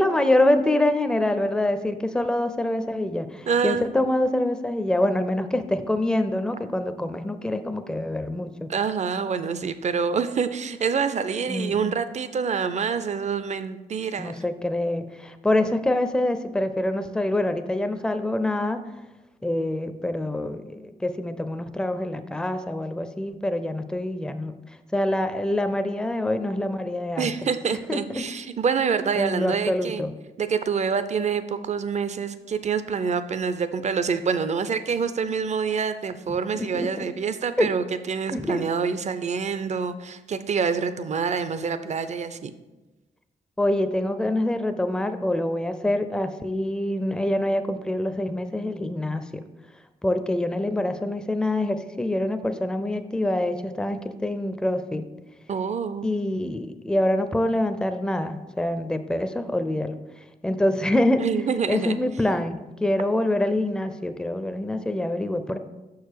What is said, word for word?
la mayor mentira en general, ¿verdad? Decir que solo dos cervezas y ya. ¿Quién se Ah, toma dos cervezas y ya? Bueno, al menos que estés comiendo, ¿no? Que cuando comes no quieres como que beber mucho. ajá, bueno, sí, pero eso de salir y un Mm. ratito nada más, eso es No mentira. se cree. Por eso es que a veces deci- prefiero no salir. Bueno, ahorita ya no salgo nada, eh, pero eh, que si me tomo unos tragos en la casa o algo así, pero ya no estoy, ya no. O sea, la, la María de hoy no es la María de antes. Bueno, y verdad, y En lo hablando de absoluto. que, de que tu beba tiene pocos meses, ¿qué tienes planeado apenas ya cumpla los seis? Bueno, no va a ser que justo el mismo día te formes y vayas de fiesta, pero ¿qué tienes planeado ir saliendo? ¿Qué actividades retomar, además de la playa y así? Oye, tengo ganas de retomar, o lo voy a hacer así ella no haya cumplido los seis meses, el gimnasio, porque yo en el embarazo no hice nada de ejercicio y yo era una persona muy activa, de hecho estaba inscrita en CrossFit Oh, y, y ahora no puedo levantar nada, o sea, de pesos, olvídalo. Entonces, ese es mi plan, quiero volver al gimnasio, quiero volver al gimnasio, ya averigüé por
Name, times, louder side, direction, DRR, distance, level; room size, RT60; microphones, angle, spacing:
voice 1, 0.0-8.7 11.5-11.8 14.2-18.8 19.4-24.5 24.9-27.3 27.9-28.2 29.1-30.1 36.5-37.1 37.6-37.7 38.3-38.6 43.6-49.4 50.0-55.1 56.0-60.0 60.4-61.2 61.7-65.6, left 1 dB, 5° left, 9 dB, 0.4 m, -25 dB
voice 2, 3.5-3.9 8.7-14.4 27.2-30.0 30.4-42.5 55.5-56.1 61.2-62.0, right 6 dB, 45° right, 12 dB, 0.5 m, -26 dB
6.2 x 4.8 x 4.6 m, 1.1 s
cardioid pair, 75°, 16 cm